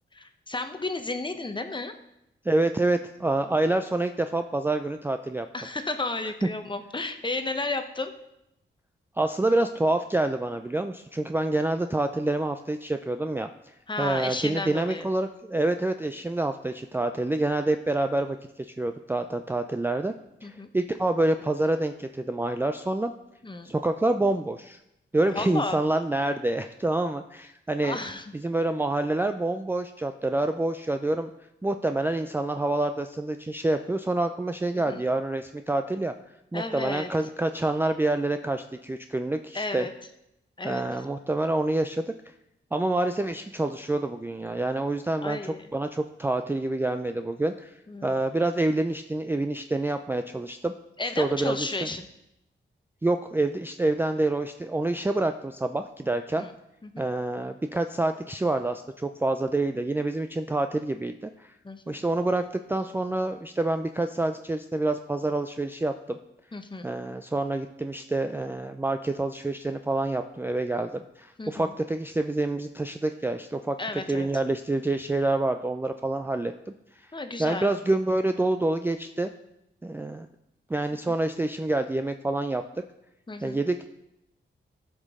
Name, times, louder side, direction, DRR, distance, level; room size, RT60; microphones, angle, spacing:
voice 1, 0.1-1.9 5.5-8.1 13.9-15.1 20.4-20.7 23.4-23.7 25.3-25.8 27.8-28.3 34.9-35.0 36.5-37.1 39.5-39.9 40.6-41.0 45.2-45.7 47.9-48.2 51.0-52.1 56.4-56.5 56.8-57.1 61.6-61.9 66.5-66.9 71.4-71.8 73.8-74.3 77.1-77.7 81.1-81.2 83.3-83.6, left 2 dB, 25° left, 7 dB, 0.8 m, -33 dB
voice 2, 2.5-5.5 9.2-13.5 14.0-20.1 20.4-23.1 23.6-24.8 25.1-28.0 28.4-31.3 31.6-36.1 36.5-39.9 40.6-42.1 42.7-47.7 48.0-50.7 51.2-51.9 53.0-56.5 57.0-61.5 61.9-66.2 66.8-76.7 77.4-79.3 79.8-80.3 80.7-82.6 83.4-83.9, right 2 dB, 10° right, 7 dB, 0.4 m, -27 dB
14.5 x 5.2 x 3.7 m, 0.85 s
cardioid pair, 75°, 20 cm